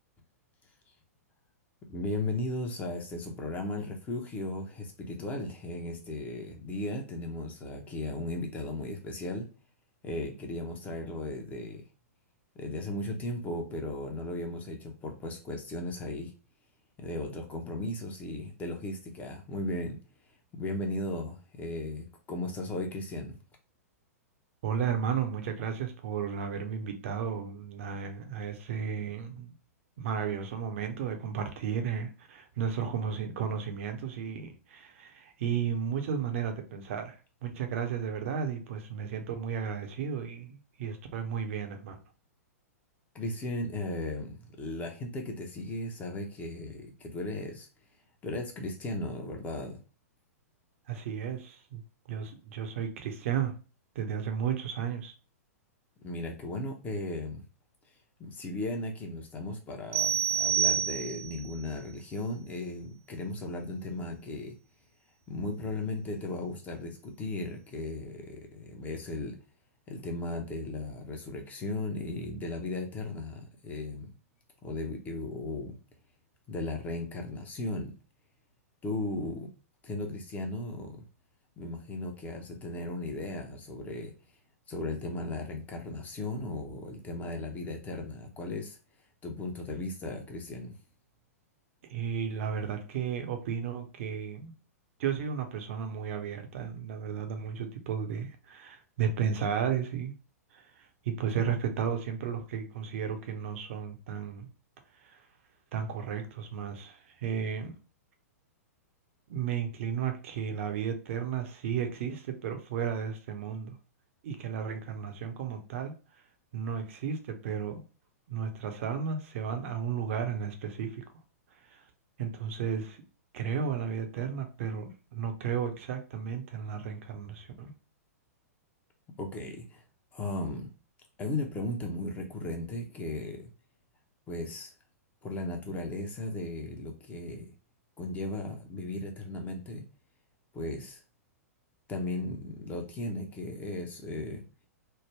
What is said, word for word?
Bienvenidos a este su programa El Refugio Espiritual. En este día tenemos aquí a un invitado muy especial. Eh, queríamos traerlo desde, desde hace mucho tiempo, pero no lo habíamos hecho por pues cuestiones ahí de otros compromisos y de logística. Muy bien, bienvenido. Eh, ¿cómo estás hoy, Cristian? Hola hermano, muchas gracias por haberme invitado a, a este maravilloso momento de compartir eh, nuestros conoci- conocimientos y, y muchas maneras de pensar. Muchas gracias de verdad y pues me siento muy agradecido y, y estoy muy bien hermano. Cristian, eh, la gente que te sigue sabe que, que tú eres, tú eres cristiano, ¿verdad? Así es, yo, s- yo soy cristiano desde hace muchos años. Mira, qué bueno. Eh, si bien aquí no estamos para hablar de ninguna religión, eh, queremos hablar de un tema que muy probablemente te va a gustar discutir, que es el, el tema de la resurrección y de la vida eterna, eh, o de, o de la reencarnación. Tú, siendo cristiano, me imagino que has de tener una idea sobre, sobre el tema de la reencarnación o el tema de la vida eterna. ¿Cuál es tu punto de vista, Cristian? Y la verdad que opino que yo soy una persona muy abierta, la verdad, a muchos tipos de, de pensares y Y pues he respetado siempre los que considero que no son tan, tan correctos más. Eh, Me inclino a que la vida eterna sí existe, pero fuera de este mundo. Y que la reencarnación como tal no existe, pero nuestras almas se van a un lugar en específico. Entonces, creo en la vida eterna, pero no creo exactamente en la reencarnación. Ok. um, Hay una pregunta muy recurrente que, pues, por la naturaleza de lo que conlleva vivir eternamente, pues también lo tiene, que es, eh,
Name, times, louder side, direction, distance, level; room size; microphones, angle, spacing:
voice 1, 1.9-9.5 10.0-11.8 12.5-16.3 17.0-20.0 20.5-23.4 43.1-47.7 48.2-49.8 56.0-57.4 58.2-64.6 65.3-69.4 69.9-74.1 74.6-75.8 76.5-77.9 78.8-79.5 79.8-81.0 81.6-84.1 84.7-88.8 89.2-90.8 129.2-129.8 130.1-130.7 131.2-133.5 134.3-134.7 135.2-137.5 138.0-139.8 140.5-141.0 141.9-144.4, left 2 dB, 20° left, 0.7 m, -36 dB
voice 2, 24.6-29.5 30.0-42.0 50.9-51.8 52.1-53.6 53.9-55.1 91.9-94.5 95.0-100.1 100.5-104.5 105.0-105.2 105.7-107.7 109.3-113.8 114.2-115.9 116.5-117.8 118.3-121.0 121.7-121.8 122.2-123.0 123.3-127.7, right 7 dB, 55° right, 0.7 m, -33 dB
sound 1, 59.9-61.4, right 8 dB, 25° right, 0.4 m, -28 dB
3.3 x 2.1 x 3.2 m
figure-of-eight pair, 110°, 9 cm